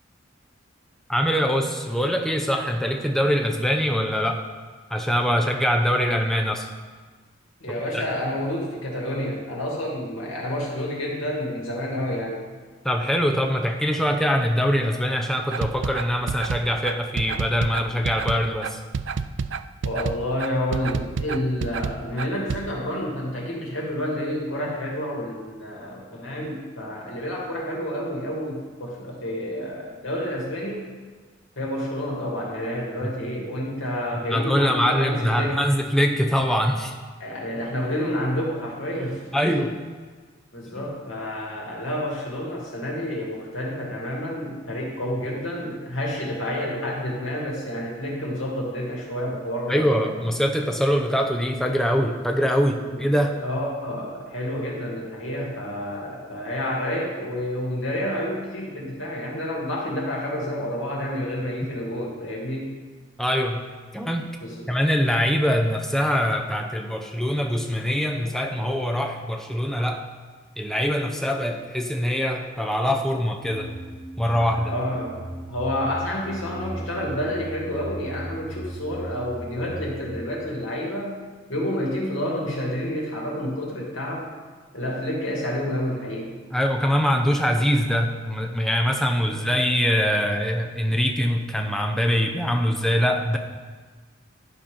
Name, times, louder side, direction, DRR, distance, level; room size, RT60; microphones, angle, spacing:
voice 1, 1.1-4.5 4.9-6.7 7.7-8.0 12.8-18.8 34.3-36.9 39.3-39.8 40.7-40.9 49.7-53.3 63.2-63.6 63.9-64.3 64.7-70.0 70.6-73.7 74.2-74.7 86.5-93.4, equal, ahead, 2 dB, 0.6 m, -23 dB
voice 2, 7.6-12.4 19.8-30.9 31.6-35.6 37.2-39.2 40.5-50.0 52.9-53.0 53.4-62.7 64.4-64.7 74.7-75.2 75.5-81.2 81.5-84.3 84.7-86.3, left 1 dB, 85° left, -3 dB, 2.6 m, -29 dB
sound 1, 15.5-22.6, right 5 dB, 65° right, 0.4 m, -28 dB
sound 2, 73.4-80.3, right 1 dB, 40° left, 1.6 m, -37 dB
11.5 x 5.7 x 5.4 m, 1.5 s
head